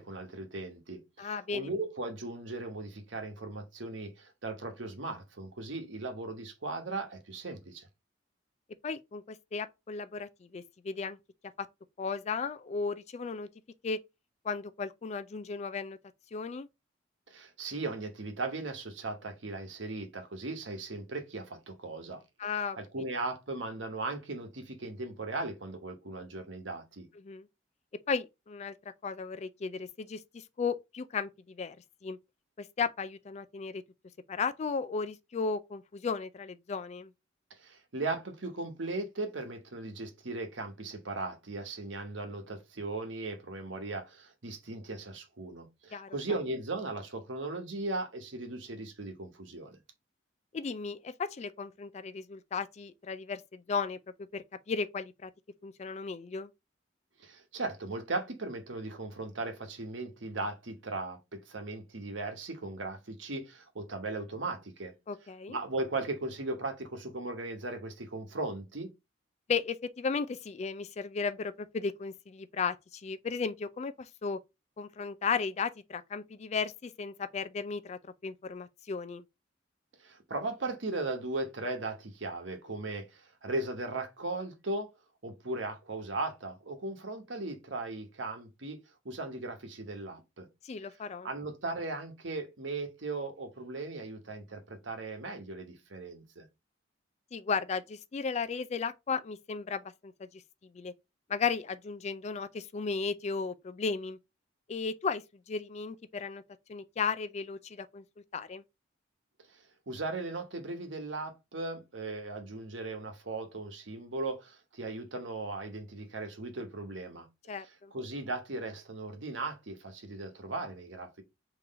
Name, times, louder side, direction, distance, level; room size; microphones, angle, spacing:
voice 1, 0.0-7.9 17.3-22.2 22.8-27.1 37.6-49.8 57.2-64.9 65.5-68.9 80.0-84.9 85.2-88.8 89.0-90.5 91.2-96.5 109.5-117.3 117.6-121.2, right 2 dB, 75° right, 1.1 m, -38 dB
voice 2, 1.2-1.7 8.8-11.2 11.6-11.7 12.0-13.5 13.8-14.0 14.4-16.0 16.3-16.7 22.4-22.8 27.2-27.5 28.1-28.7 29.0-31.8 32.0-32.2 32.6-33.8 34.3-37.1 45.9-46.1 50.5-54.0 54.3-55.3 55.6-56.5 65.1-65.6 69.5-74.4 74.8-79.2 90.6-91.3 97.3-100.4 100.7-100.9 101.3-104.2 104.7-106.4 106.7-108.0 108.3-108.6 117.5-117.9, left 5 dB, 35° left, 0.3 m, -35 dB
3.7 x 3.0 x 4.1 m
head